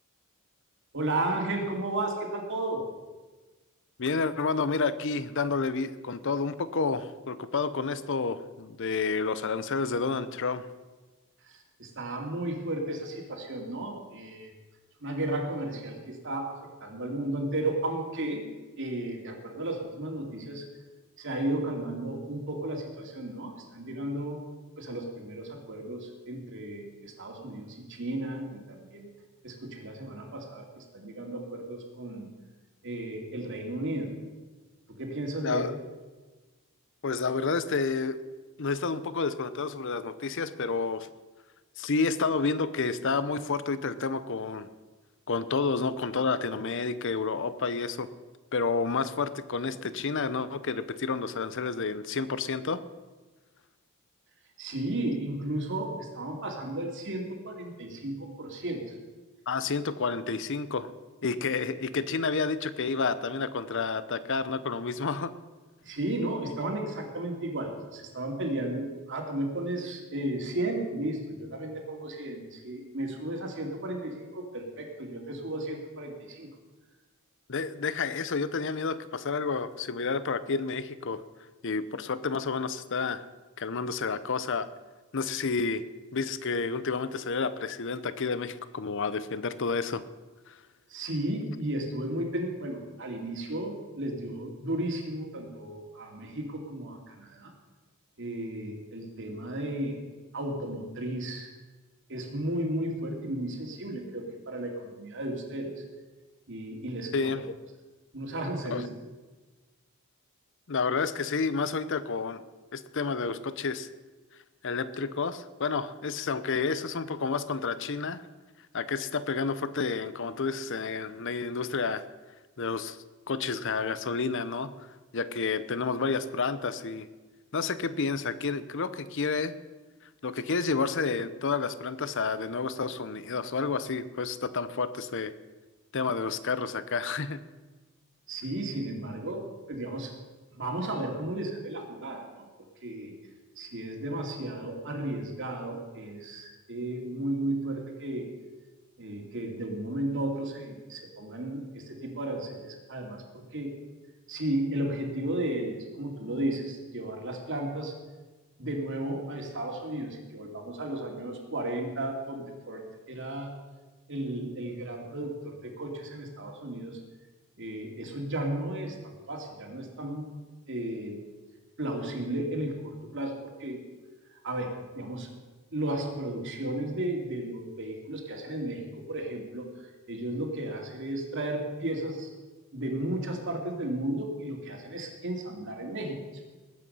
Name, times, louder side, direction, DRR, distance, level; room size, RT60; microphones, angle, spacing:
voice 1, 0.9-2.8 11.4-14.5 15.0-18.4 18.8-20.7 21.2-24.4 24.8-29.1 29.4-32.3 32.8-34.2 35.0-35.6 54.6-59.0 65.8-76.5 90.9-97.5 98.2-100.0 100.3-101.5 102.1-105.8 106.5-107.3 108.1-108.9 138.3-140.2 140.5-142.5 142.8-143.1 143.6-148.3 149.0-153.8 154.3-157.9 158.6-162.8 163.1-163.5 164.1-167.0 167.6-170.3 170.7-171.2 171.8-173.8 174.3-175.3 175.7-182.3 182.7-186.4, right 1 dB, 55° right, 2 dB, 2.4 m, -34 dB
voice 2, 4.0-10.7 35.4-35.7 37.0-38.2 38.6-41.1 41.8-44.7 45.3-48.1 48.5-52.8 59.5-60.9 61.2-65.3 77.5-81.2 81.6-83.2 83.6-84.7 85.1-85.8 86.1-90.0 90.5-90.6 107.1-107.5 108.7-108.9 110.7-112.4 112.7-113.9 114.6-118.2 118.7-122.1 122.6-123.0 123.3-124.9 125.1-127.1 127.5-129.6 130.2-135.3 135.9-137.4, left 4 dB, 55° left, 14 dB, 0.7 m, -30 dB
20.0 x 8.6 x 5.5 m, 1.2 s
head